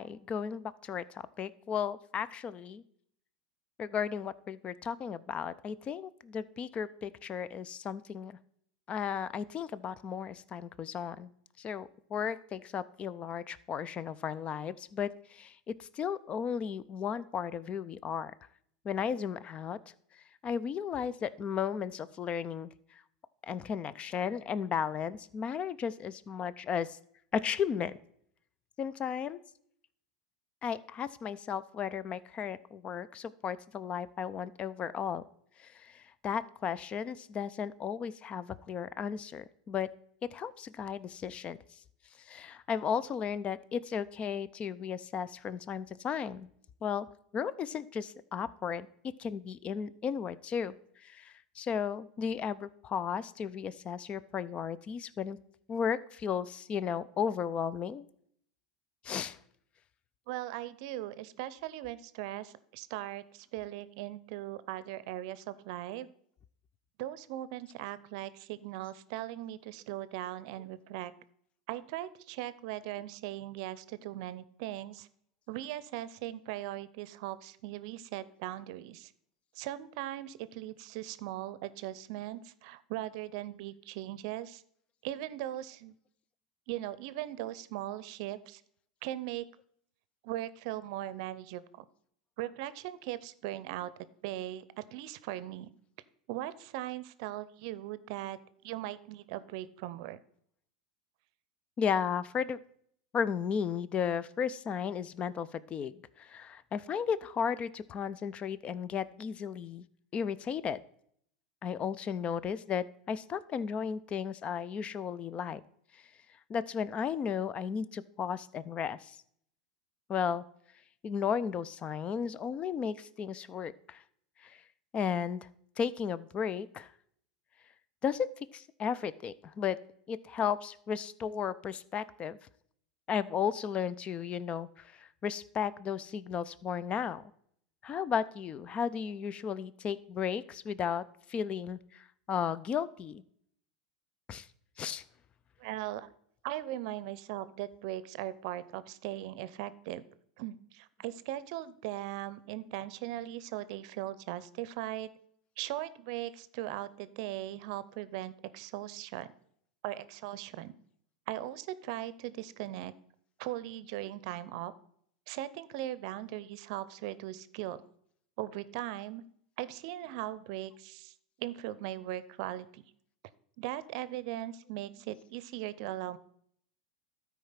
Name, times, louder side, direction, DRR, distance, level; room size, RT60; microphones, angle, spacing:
voice 1, 0.0-2.8 3.8-8.4 8.9-11.3 11.6-18.3 18.8-19.8 20.4-22.7 23.5-27.0 27.3-27.9 28.8-29.4 30.6-35.2 35.6-39.9 40.2-41.6 42.2-46.5 46.8-47.1 47.3-48.9 49.2-50.7 51.0-55.4 55.7-58.1 59.0-59.4 101.8-102.6 103.1-105.9 106.2-109.8 110.1-110.8 111.6-115.6 116.5-119.2 120.1-120.4 121.0-124.0 124.4-124.6 124.9-125.5 125.8-126.9 128.0-129.8 130.1-132.4 133.1-137.3 137.8-141.0 141.3-143.2 144.3-144.5 144.8-145.0, left 7 dB, 30° left, 18 dB, 0.5 m, -34 dB
voice 2, 60.3-66.1 67.0-71.1 71.7-75.1 75.5-79.1 79.5-84.6 85.0-85.9 86.7-88.6 89.0-89.5 90.2-91.9 92.4-93.9 94.2-95.7 96.3-98.4 98.6-100.2 145.6-146.1 146.4-150.0 150.4-155.1 155.6-159.3 159.8-160.7 161.3-162.9 163.4-164.7 165.3-167.8 168.4-169.2 169.6-171.1 171.4-172.8 173.6-176.2, right 14 dB, 60° right, 17 dB, 0.6 m, -39 dB
12.5 x 4.8 x 5.7 m, 0.66 s
hypercardioid pair, 100°, 4 cm